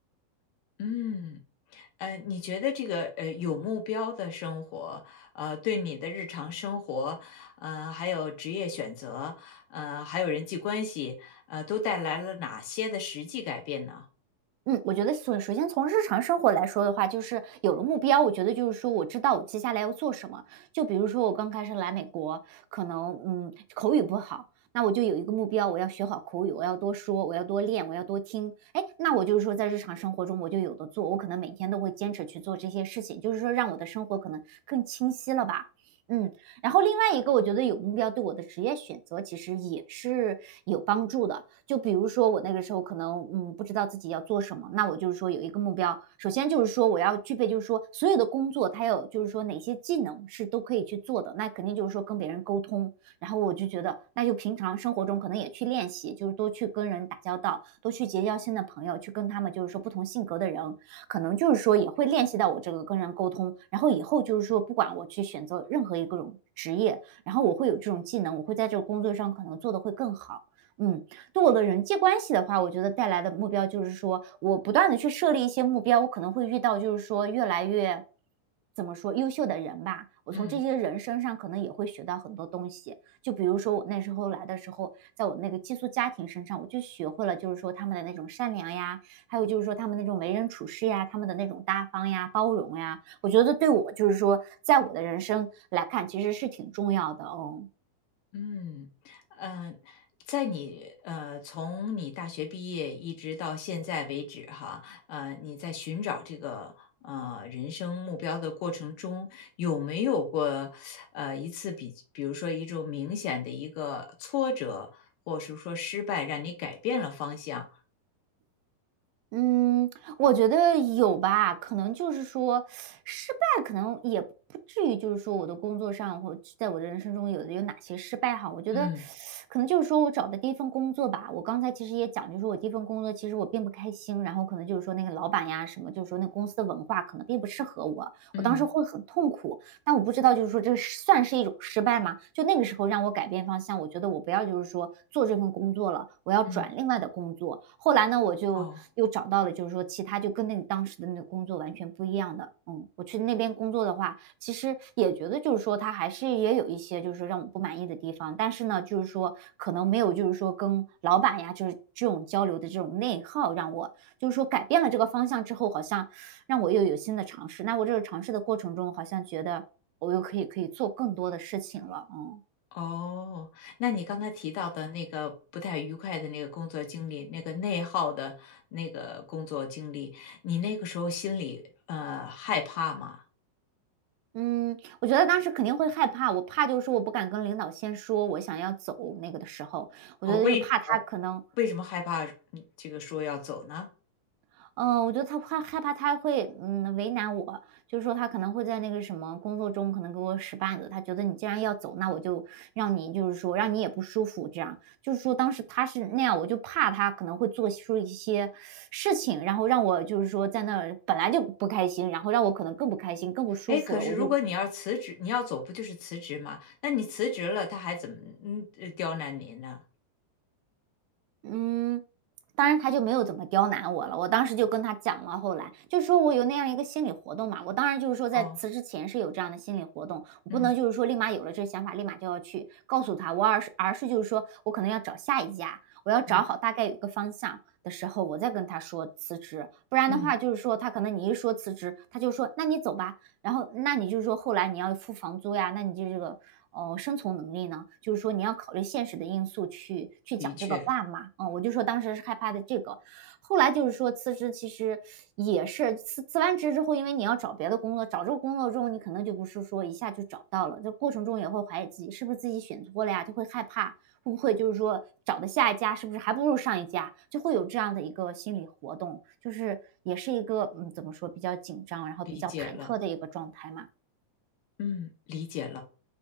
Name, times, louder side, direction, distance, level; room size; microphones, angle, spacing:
voice 1, 0.8-1.4 1.7-14.1 80.3-80.6 98.3-117.7 128.7-129.1 138.3-138.7 146.5-146.7 148.6-148.8 172.7-181.6 181.9-183.2 190.3-191.0 191.6-193.9 213.7-219.8 228.3-228.6 230.5-230.7 236.3-236.4 240.1-240.3 250.4-250.9 272.3-272.9 274.8-275.8, left 7 dB, 75° left, 2.2 m, -33 dB
voice 2, 14.7-24.4 24.7-35.6 36.1-41.4 41.7-52.9 53.2-57.6 57.8-66.3 66.6-70.4 70.8-78.0 78.8-82.9 83.2-84.9 85.2-97.7 119.3-124.2 124.7-128.9 129.2-144.9 145.1-148.7 149.0-163.9 164.2-169.6 170.0-172.4 184.3-191.4 194.6-197.6 197.9-204.8 205.0-214.3 221.4-222.0 222.6-235.8 236.1-237.6 237.9-243.1 243.4-246.4 246.7-256.0 256.3-263.9 264.3-265.0 265.3-269.2 269.5-269.8 270.1-273.9, right 11 dB, 85° right, 2.3 m, -29 dB
7.0 x 2.7 x 2.3 m
omnidirectional pair, 4.1 m